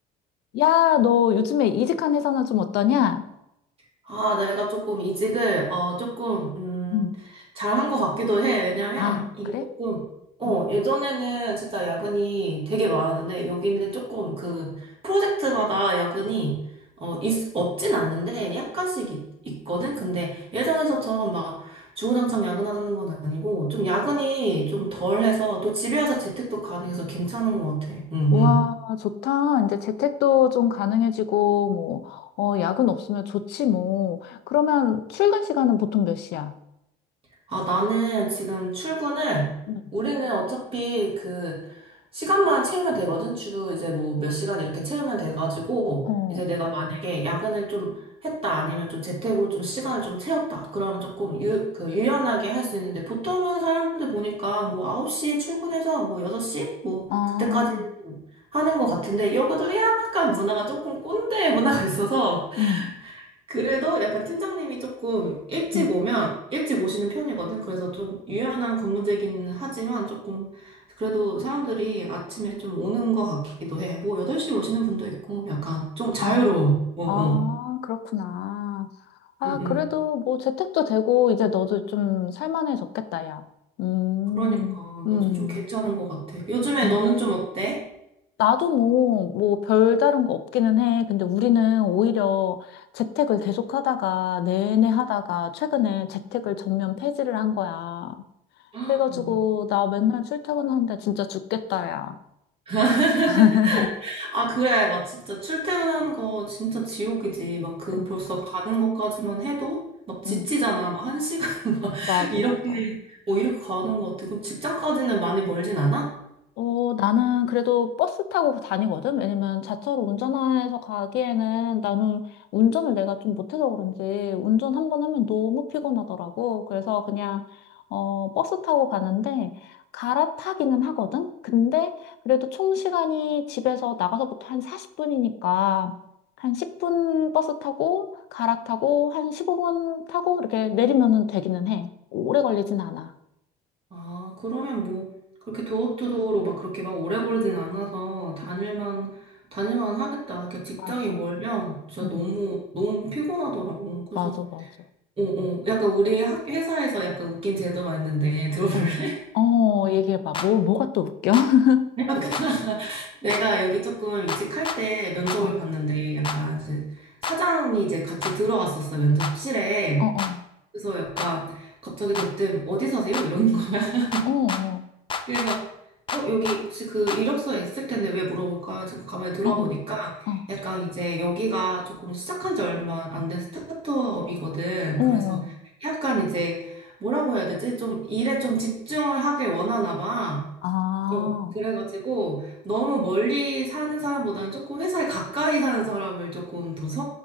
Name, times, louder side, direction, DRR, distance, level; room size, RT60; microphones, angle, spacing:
voice 1, 0.5-3.2 6.9-7.2 9.0-9.3 9.5-9.6 10.4-10.6 28.3-36.5 46.1-46.5 57.1-57.8 62.6-62.9 65.7-65.9 76.2-76.6 77.1-78.9 79.4-83.4 83.8-84.8 85.0-85.7 86.8-87.0 88.4-98.2 98.9-102.2 103.3-103.9 107.9-108.1 110.3-110.5 112.1-112.6 116.6-122.2 122.5-127.4 127.9-129.5 129.9-135.9 136.4-143.1 150.8-151.2 152.0-152.3 154.1-154.6 158.7-158.8 159.3-161.9 165.4-165.6 170.0-170.4 174.3-174.9 179.4-179.7 180.3-180.4 185.0-185.5 190.6-191.5, left 10 dB, 80° left, 11 dB, 0.6 m, -24 dB
voice 2, 4.0-7.1 7.3-10.0 10.4-16.6 17.0-28.6 37.5-39.5 39.9-58.2 58.5-77.5 79.4-79.8 84.3-87.8 98.7-99.3 102.7-109.8 110.1-116.1 143.9-145.1 145.5-149.2 149.5-154.3 154.6-154.7 155.2-159.2 162.1-170.0 170.7-174.3 175.3-175.6 176.1-185.4 185.8-190.4 191.1-197.0, right 2 dB, 35° right, -2 dB, 2.9 m, -26 dB
sound 1, 160.3-160.5 161.3-161.5 162.3-162.5 163.3-163.4 164.3-164.8 165.3-165.4 166.2-166.4 167.2-167.4 168.2-168.4 169.2-169.3 170.2-170.3 171.2-171.3 172.1-172.3 173.1-173.3 174.1-174.6 175.1-175.6 176.1-176.6 177.1-177.2, left 5 dB, 30° left, 0.7 m, -29 dB
7.8 x 5.3 x 3.9 m, 0.81 s
cardioid pair, 110°, 17 cm